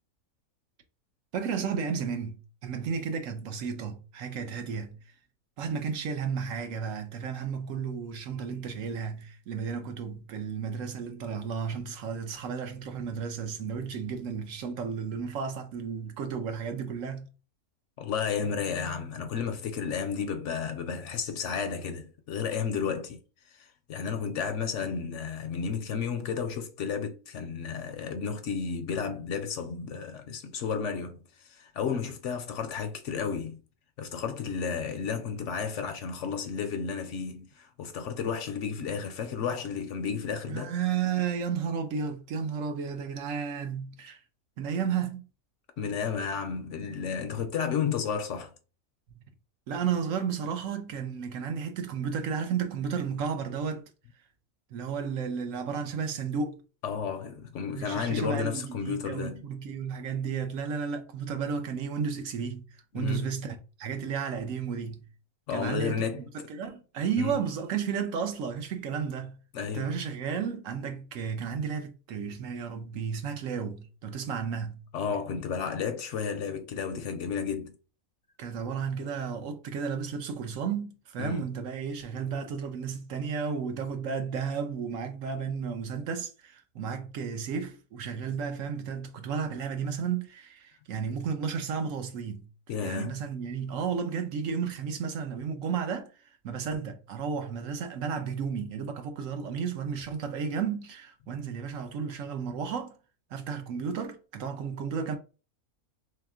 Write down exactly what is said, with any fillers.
فاكر يا صاحبي ايام زمان لما الدنيا كده كانت بسيطه، حاجه كانت هاديه. الواحد ما كانش شايل هم حاجه، بقى انت فاهم همك كله الشنطه اللي انت شايلها، اللي مليانه كتب، المدرسه اللي انت رايح لها عشان تصحى تصحى بدري عشان تروح المدرسه، السندوتش الجبنه اللي في الشنطه اللي مفعص تحت الكتب والحاجات دي كلها. والله ايام رايقه يا عم. انا كل ما افتكر الايام دي ببقى ببقى بحس بسعاده كده غير ايام دلوقتي. يعني انا كنت قاعد مثلا آه، من قيمه كام يوم كده وشفت لعبه. كان آه، ابن اختي بيلعب لعبه صب آه، اسم- سوبر ماريو. اول ما شفتها افتكرت حاجات كتير قوي. افتكرت ال- اللي انا كنت بعافر عشان اخلص الليفل اللي انا فيه. وافتكرت الوحش اللي بيجي في الاخر. فاكر الوحش اللي كان بيجي في الاخر ده؟ آه يا نهار ابيض يا نهار ابيض يا جدعان، من ايامها. من ايام يا عم ال- انت كنت بتلعب ايه وانت صغير، صح؟ لا انا صغير بصراحه كان كان عندي حته كمبيوتر كده، عارف انت الكمبيوتر المكعبر دوت، اللي هو اللي اللي عباره عن شبه الصندوق، اه، كان عندي الشاشه بقى برضه نفس الكمبيوتر الجديده ده. والفور كي والحاجات ديت. لا لا لا لا كمبيوتر بقى اللي هو كان ايه، ويندوز اكس بي، ويندوز مم. فيستا، الحاجات اللي هي على قديمه دي. كان اه، من عندي غير حته نت. كمبيوتر كده، ايوه مم. بالظبط، ما كانش في نت اصلا، ما كانش في الكلام ده. انت يا ايوه. باشا شغال عندك، كان عندي لعبه اسمها إيه يا ربي، اسمها كلاو، لو تسمع عنها. اه، كنت بلعب لعبت شويه لعبه كده ودي كانت جميله جدا. كانت عباره عن كده قط كده لابس لبس قرصان، فاهم، مم. وانت بقى ايه شغال بقى تضرب الناس التانية وتاخد بقى الذهب، ومعاك بقى بين مسدس، ومعاك سيف، وشغال بقى فاهم بتا... كنت بلعب اللعبه دي مثلا يعني ممكن اتناشر ساعة متواصلين. يعني ياه. مثلا يعني اه والله بجد يجي يوم الخميس مثلا او يوم الجمعة ده، ما بصدق اروح المدرسة بلعب بهدومي، يا دوبك افك زرار القميص وارمي الشنطة في اي جنب، وانزل يا باشا على طول اشغل المروحة، افتح الكمبيوتر. كان طبعا الكمبيوتر كان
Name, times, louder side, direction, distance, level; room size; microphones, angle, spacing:
voice 1, 1.3-5.0 5.6-17.3 40.5-44.2 44.6-45.2 49.1-49.2 49.7-53.8 54.7-56.6 57.7-62.6 62.9-65.0 65.5-69.4 69.7-74.8 78.4-92.5 92.8-96.1 96.4-103.0 103.3-105.2, right 6 dB, 70° right, 1.0 m, -33 dB
voice 2, 18.0-23.2 23.5-33.6 34.0-40.7 45.8-48.5 56.8-59.4 63.0-63.2 65.5-66.2 67.2-67.4 69.5-69.9 74.9-77.7 81.2-81.5 92.7-93.2, left 6 dB, 65° left, 0.8 m, -32 dB
3.3 x 2.8 x 3.5 m
omnidirectional pair, 1.5 m